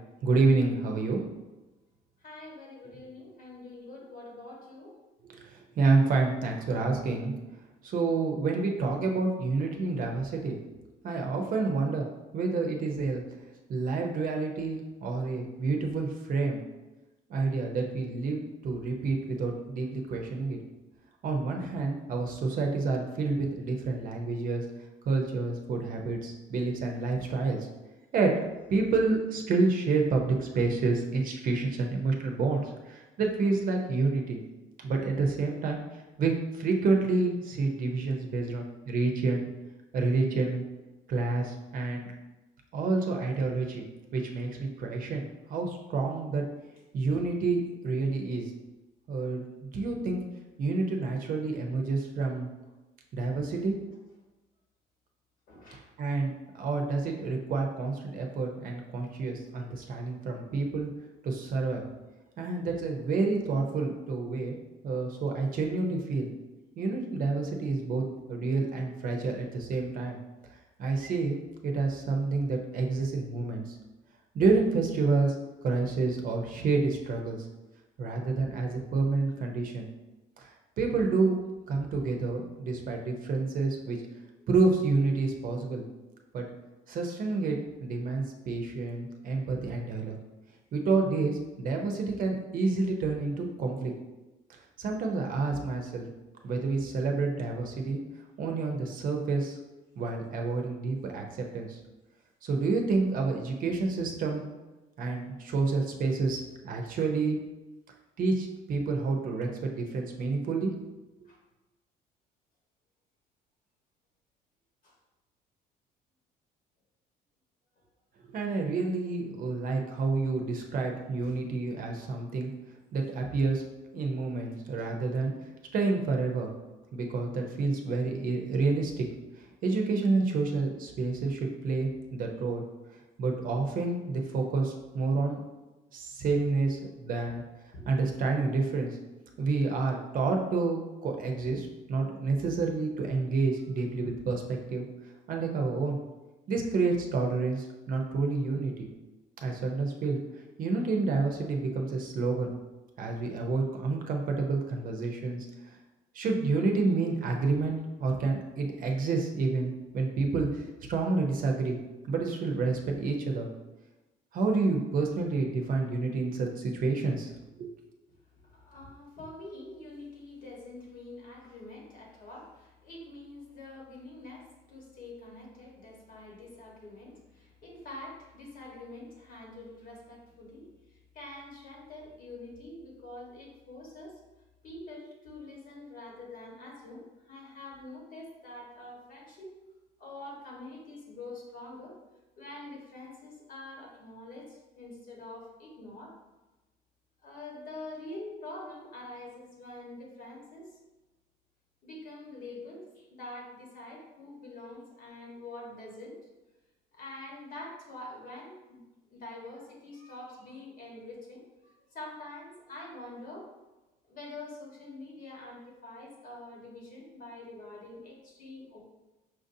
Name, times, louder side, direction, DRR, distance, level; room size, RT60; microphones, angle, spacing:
voice 1, 0.2-1.2 5.2-7.3 7.8-10.6 11.0-12.1 12.3-13.2 13.7-16.6 17.3-20.6 21.2-24.7 25.1-27.7 28.1-28.3 28.7-34.4 34.8-39.5 39.9-40.6 41.1-42.1 42.7-43.8 44.1-46.4 46.9-48.5 49.1-50.2 50.6-52.5 53.1-53.8 56.0-60.9 61.2-61.9 62.4-64.6 64.8-66.3 66.8-70.2 70.8-73.7 74.3-75.4 75.6-77.5 78.0-79.9 80.4-81.4 81.7-84.0 84.5-85.8 86.3-86.5 86.9-90.2 90.7-93.9 94.5-96.1 96.4-98.0 98.4-99.6 100.0-101.8 102.4-104.5 105.0-107.4 108.2-110.7 118.3-122.5 122.9-123.6 123.9-125.3 125.7-126.5 126.9-129.1 129.4-132.6 133.2-135.4 135.9-137.4 137.9-139.0 139.4-144.9 145.3-146.0 146.5-148.9 149.4-150.2 150.6-152.5 153.0-155.8 156.1-161.8 162.1-163.5 164.3-167.7, right 3 dB, 55° right, 2 dB, 0.7 m, -29 dB
voice 2, 2.2-4.9 55.5-55.9 96.4-96.6 111.2-111.4 114.8-114.9 121.2-121.3 137.7-137.8 168.5-184.2 184.6-189.5 190.0-192.0 192.4-196.1 197.2-200.7 201.8-206.2 206.9-208.8 209.1-213.5 214.1-218.8, left 2 dB, 55° left, -2 dB, 1.4 m, -45 dB
5.7 x 2.6 x 2.7 m, 1.1 s
cardioid pair, 110°, 17 cm